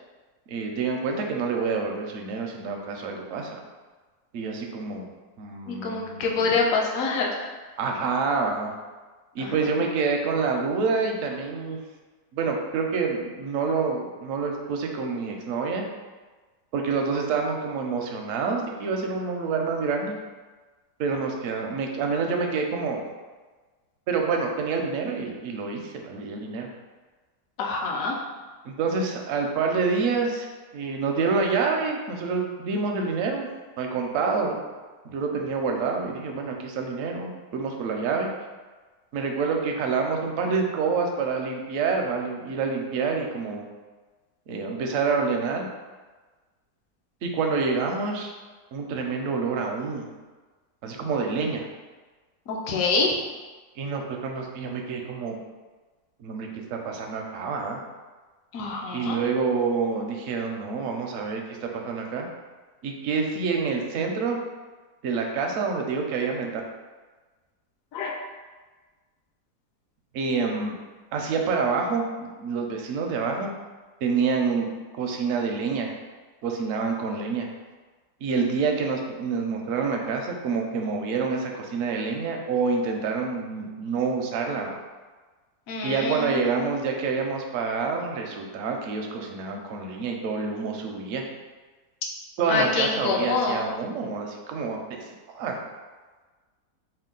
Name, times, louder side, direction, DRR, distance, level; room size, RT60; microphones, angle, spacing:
voice 1, 0.5-3.6 4.3-5.1 5.4-6.5 7.8-8.7 9.3-11.8 12.3-15.9 16.7-20.1 21.0-23.0 24.1-26.7 28.6-30.5 30.7-33.5 33.8-34.6 35.0-38.3 39.1-43.7 44.5-45.7 47.2-48.3 48.7-50.1 50.8-51.6 53.8-55.4 56.2-57.8 58.9-62.3 62.8-64.4 65.0-66.5 70.1-70.7 71.1-73.5 74.0-74.7 74.9-75.9 76.4-77.5 78.2-84.8 85.8-91.2 92.4-95.6, right 4 dB, 70° right, 2 dB, 0.8 m, -27 dB
voice 2, 5.7-7.3 9.4-9.5 27.6-28.1 52.5-53.2 58.5-59.2 67.9-68.1 85.7-86.4 92.5-93.6, left 4 dB, 65° left, -1 dB, 1.0 m, -25 dB
4.4 x 2.3 x 3.8 m, 1.3 s
omnidirectional pair, 1.7 m